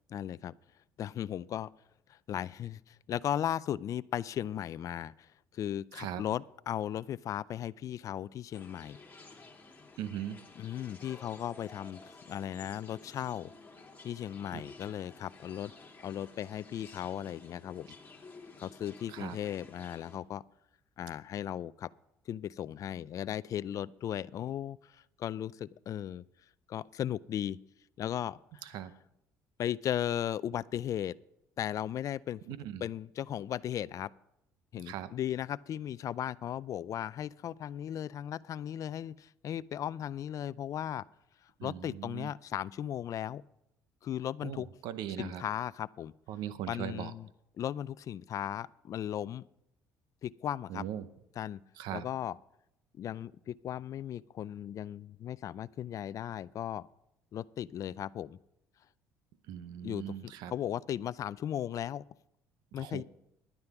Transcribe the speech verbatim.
นั่นเลยครับ แต่ของผมก็หลาย แล้วก็ล่าสุดนี่ไปเชียงใหม่มา คือขคัรับ รถ เอารถไฟฟ้าไปให้พี่เขาที่เชียงใหม่ อือฮึ อืม พี่เขาก็ไปทำ อะไรนะ รถเช่าที่เชียงใหม่ ก็เลยขับเอารถ เอารถไปให้พี่เขา อะไรอย่างเงี้ยครับผม เขาซื้อที่กรคุรงับ เทพ อา แล้วเขาก็ อ่า ให้เราขับขึ้นไปส่งให้ แล้วก็ได้เทสต์รถด้วย โอ้ ก็รู้สึก เออ ก็สนุกดี แล้วก็ ครับ ไปเจออุบัติเหตุ แต่เราไม่ได้เป็น อืเป็นม เจ้าของอุบัติเหตุอะครับ เห็น ครับ ดีนะครับที่มีชาวบ้านเขาก็โบกว่า "ให้เข้าทางนี้เลย ทางลัดทางนี้เลย ให้ ให้ไปอ้อมทางนี้เลย" เพราะว่าอืรถติดตรงเนี้ย ม สาม ชั่วโมงแล้ว คือรถโอบร้ รทุกก็ดีนสิะครับ นค้าอะครับผม เพราะมีคนมัน ช่วยบอก รถบรรทุกสินค้ามันล้ม พลิกคว่ำโออะ้ ครับกัน ครแับ ล้วก็ยังพลิกคว่ำ ไม่มีคน ยังไม่สามารถเคลื่อนย้ายได้ ก็รถติดเลยครับผม อือยู่ตรม ง ครเัขบ าบอกว่าติดมา สาม ชั่วโมงแล้ว ไมโอ่้โฮ ขย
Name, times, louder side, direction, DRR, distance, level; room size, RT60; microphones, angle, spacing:
voice 1, 0.1-0.5 1.0-1.7 2.1-5.3 5.5-9.0 10.6-12.0 12.3-13.5 14.0-15.7 16.0-17.9 18.6-20.4 21.0-21.9 22.3-26.2 26.7-27.6 28.0-28.6 29.6-31.1 31.6-32.4 32.8-34.1 34.7-41.0 41.6-43.4 44.0-44.7 45.2-46.1 46.7-47.3 47.6-49.4 50.2-50.9 51.4-51.6 51.9-52.3 53.0-56.9 57.3-58.4 59.8-60.0 60.5-62.0 62.7-63.0, left 10 dB, 50° left, 17 dB, 0.4 m, -36 dB
voice 2, 5.9-6.2 10.0-10.4 14.5-14.6 19.1-19.4 28.6-28.9 32.5-32.9 34.8-35.1 41.6-42.3 44.4-45.4 46.3-47.1 50.7-51.1 51.8-52.1 59.5-60.5 62.8-63.0, right 10 dB, 80° right, 14 dB, 0.8 m, -39 dB
sound 1, 8.5-20.2, left 3 dB, 20° left, 2.7 m, -53 dB
10.5 x 9.6 x 5.9 m, 0.82 s
supercardioid pair, 80°, 7 cm